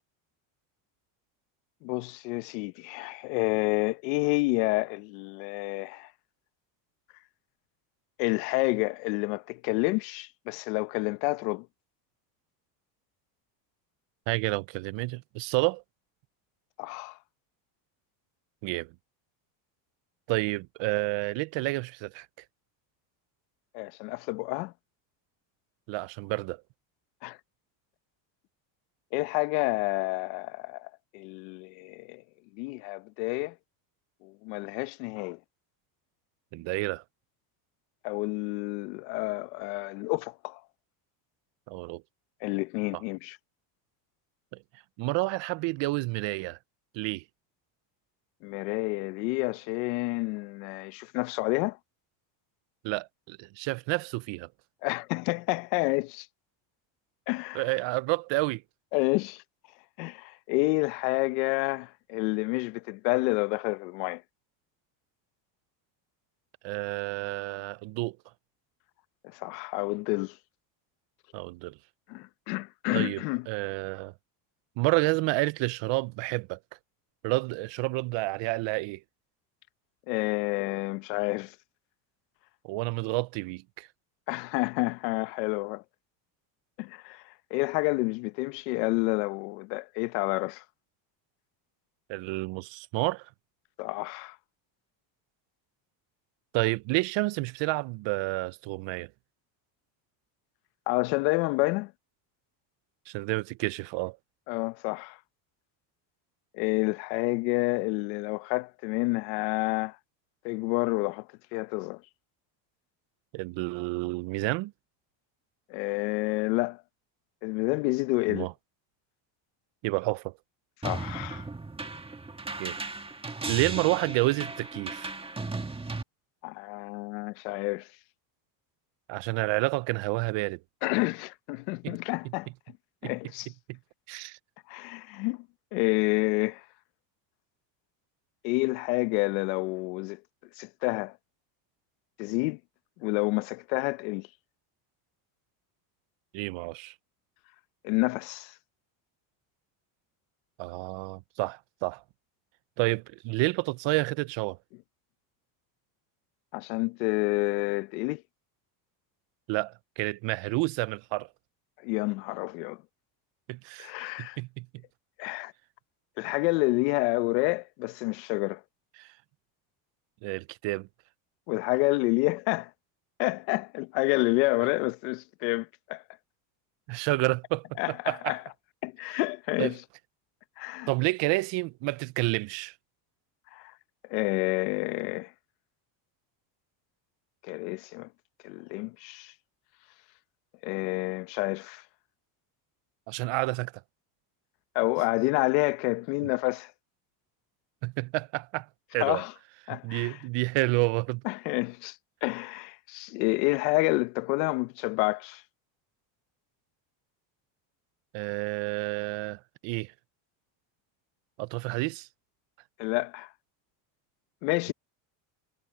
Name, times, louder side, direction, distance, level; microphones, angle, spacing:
voice 1, 1.8-6.1 8.2-11.7 16.8-17.2 23.7-24.7 27.2-27.4 29.1-32.2 32.5-33.5 34.2-35.4 38.0-40.6 42.4-43.4 48.4-51.8 54.8-56.3 57.3-57.6 58.9-59.4 60.0-64.2 69.3-70.4 72.1-73.5 80.1-81.5 84.3-85.8 86.8-87.2 87.5-90.6 93.8-94.4 100.9-101.9 104.5-105.2 106.5-110.0 110.4-111.3 111.5-112.0 115.7-116.8 117.4-118.5 120.8-121.4 126.4-127.9 130.8-132.5 133.0-133.5 134.7-135.5 135.7-136.6 138.4-140.2 140.6-141.1 142.2-142.6 143.0-144.3 147.8-148.5 156.5-158.2 161.8-162.8 163.8-164.4 165.2-165.5 166.2-168.6 171.5-172.7 173.2-176.0 177.8-178.4 178.8-179.8 180.6-180.9 183.5-183.7 184.1-185.3 187.4-188.1 188.4-189.3 190.6-191.8 194.7-196.7 199.0-199.3 199.7-200.2 201.2-202.0 202.2-205.4 212.8-213.3 214.4-214.7, left 25 dB, 85° left, 1.1 m, -29 dB
voice 2, 14.3-15.8 18.6-18.9 20.3-22.3 25.9-26.6 36.5-37.0 41.7-42.0 42.9-43.0 45.0-46.6 46.9-47.2 52.8-54.5 57.5-58.6 66.6-68.2 71.3-71.8 72.9-74.1 74.8-76.6 77.2-79.0 82.6-83.9 92.1-93.3 96.5-99.1 103.1-104.2 113.3-114.7 118.3-118.5 119.8-120.3 122.6-122.8 123.5-125.1 129.1-130.6 131.8-132.0 132.2-132.3 133.0-133.1 133.7-133.8 134.1-134.4 146.3-146.9 150.6-152.0 152.8-154.6 159.5-161.3 163.5-163.9 164.2-164.7 169.0-169.1 170.2-170.9 176.9-178.4 179.6-179.8 180.9-182.7 193.1-193.7 197.8-198.7 198.9-199.2 199.7-201.2 208.1-209.9 211.4-212.1, right 22 dB, 60° right, 0.9 m, -29 dB
sound 1, 120.8-126.0, right 3 dB, 10° right, 1.7 m, -36 dB
supercardioid pair, 115°, 49 cm